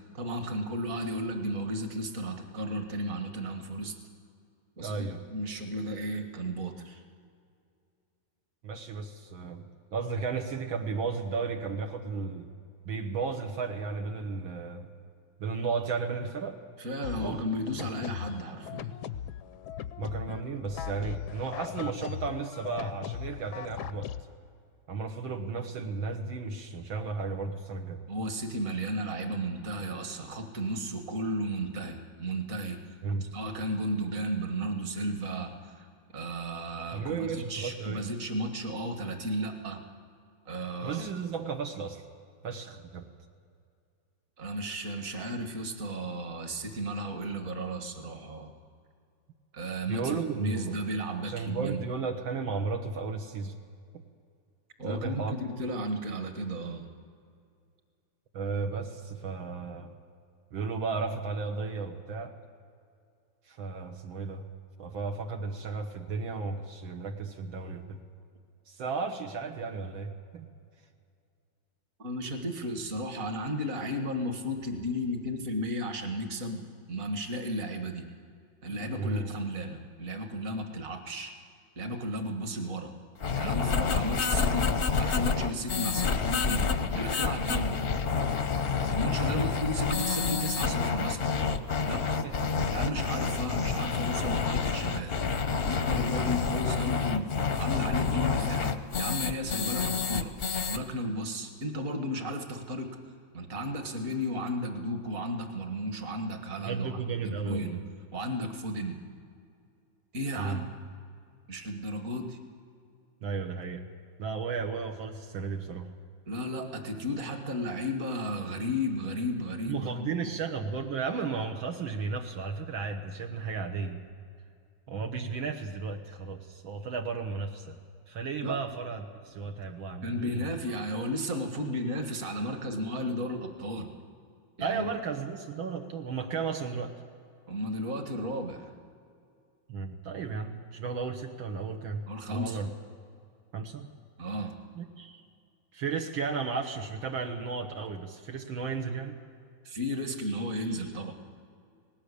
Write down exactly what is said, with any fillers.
طبعا كان كله قاعد يقول لك دي معجزه ليستر هتتكرر تاني مع نوتنهام فورست، بس ايوه من الشغل ده ايه كان باطل. ماشي بس آه، قصدك يعني السيتي كان بيبوظ الدوري، كان بياخد ال... بيبوظ الفرق يعني بين ال... بين النقط يعني بين الفرق. فعلا هو كان بيدوس على اي حد حرفيا. ما كانوا جامدين، بس يعني ان هو حاسس ان المشروع بتاعهم لسه بقى عشان يرجع تاني ياخد وقت. اما لو فضلوا بنفس الناس دي مش مش هياخدوا حاجه برضه السنه الجايه. هو السيتي مليانه لعيبه منتهيه اصلا، خط النص كله منتهي منتهي، مم. سواء كان جوندوجان، برناردو سيلفا، آه المهم ماشي خلاص كوفازيتش تمام. كوفازيتش ماتش اه و30 لا. بس آه دي صفقه فاشله اصلا، فشخ بجد. انا مش مش عارف يا اسطى السيتي مالها وايه اللي جرالها الصراحه. آه ماتيو نونيز ده بيقولوا بيلعب باك عشان يمين. جوارديولا اتخانق مع مراته في اول السيزون. هو ده كان الحوار. ممكن يطلع عن على كده اه. آه بس ف بيقولوا بقى رفعت عليه قضيه وبتاع، فاسمه ايه ده، ف- ففقد الشغف في الدنيا ومش مركز في الدوري وكده. بس ما اعرفش اشاعات يعني ولا ايه. مش هتفرق الصراحة، أنا عندي لعيبة المفروض تديني ميتين في المية عشان نكسب، ما مش لاقي اللعيبة دي. اللعيبة كلها امم خملانة، اللعيبة كلها ما بتلعبش، اللعيبة كلها بتبص لورا. يعني أنا اتفرجت على ماتش السيتي، آخر ماتش للسيتي مع ساوثهامبتون بيلعب الماتش ده المفروض السيتي تكسب تسعة صفر مثلا. لا، العيال مش عارفة مش عارفة توصل لخط الشمال. يفضل الراجل ساوثهامبتون عامل عليك دور دفاعي، يا عم هي سايبة لك الكورة وركنك بص، انت برضو مش عارف تخترق. ما انت عندك سابينيو وعندك دوكو وعندك مرموش وعندك هالاند عندكوا وعندك دي جامد قوي بروين والله. وعندك فودن. ايه يا عم، امم مش للدرجات دي. ايوه ده حقيقة. لا واقع واقع خالص السنة دي بصراحة. لا لا اتيتيود حتى اللعيبه غريب غريب هم غريب غريب. فاقدين الشغف برضه يا عم، ما هم خلاص مش بينافسوا على فكرة، عادي شايف إن حاجة عادية. هو مش بينافس دلوقتي خلاص، هو طلع بره المنافسة، فليه لا بقى فرع نفسي واتعب واعمل كان ليه؟ بينافس، يعني هو لسه المفروض بينافس على مركز مؤهل لدوري الابطال ايوه يعني. مركز نصف دوري ابطال، هم كام اصلا دلوقتي؟ هم دلوقتي الرابع مم. طيب يعني مش بياخد اول ستة ولا اول كام؟ او ولا اول الخمسه. اربعة؟ خمسة؟ اه ماشي. في ريسك يعني، انا ما اعرفش مش متابع النقط قوي، بس في ريسك ان هو ينزل يعني. في ريسك ان هو ينزل طبعا.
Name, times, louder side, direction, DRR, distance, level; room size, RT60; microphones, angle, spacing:
voice 1, 0.1-4.0 4.8-7.0 16.8-19.0 28.1-32.8 33.2-35.9 36.1-39.8 40.5-41.1 44.4-48.5 49.5-51.8 54.8-56.9 72.0-76.6 76.9-78.0 78.6-81.3 81.8-82.9 83.4-86.7 86.9-87.8 88.9-91.3 91.9-92.2 92.7-95.1 95.7-100.3 100.7-102.9 103.3-106.9 107.2-107.8 108.1-109.0 110.1-110.6 111.5-112.4 116.3-120.3 128.4-128.6 129.4-129.5 130.0-133.9 134.6-134.9 137.5-138.7 142.1-142.6 144.2-144.6 149.6-151.1, equal, 45° right, 5 dB, 2.0 m, -34 dB
voice 2, 4.8-5.2 8.6-12.5 12.9-14.9 15.4-16.6 17.2-17.4 20.0-24.1 24.9-28.1 33.0-33.3 36.9-38.1 40.8-42.0 42.4-43.1 49.9-50.8 51.2-53.6 53.9-54.0 54.8-55.4 58.3-59.9 60.5-62.3 63.5-64.5 64.8-68.0 68.7-70.5 78.7-79.3 89.2-89.6 92.2-92.5 96.1-96.6 106.6-107.8 110.4-110.7 113.2-113.9 114.2-115.9 119.7-124.0 124.9-127.8 128.1-130.5 134.6-136.9 139.7-142.0 142.3-142.7 143.5-143.9 144.8-145.2 145.7-149.2, right 5 dB, 75° right, 4 dB, 1.9 m, -34 dB
sound 1, 17.0-24.2, left 9 dB, 70° left, 1.0 m, -39 dB
sound 2, 83.2-100.8, left 5 dB, 45° left, 0.7 m, -29 dB
19.0 x 18.5 x 8.3 m, 2.3 s
omnidirectional pair, 2.2 m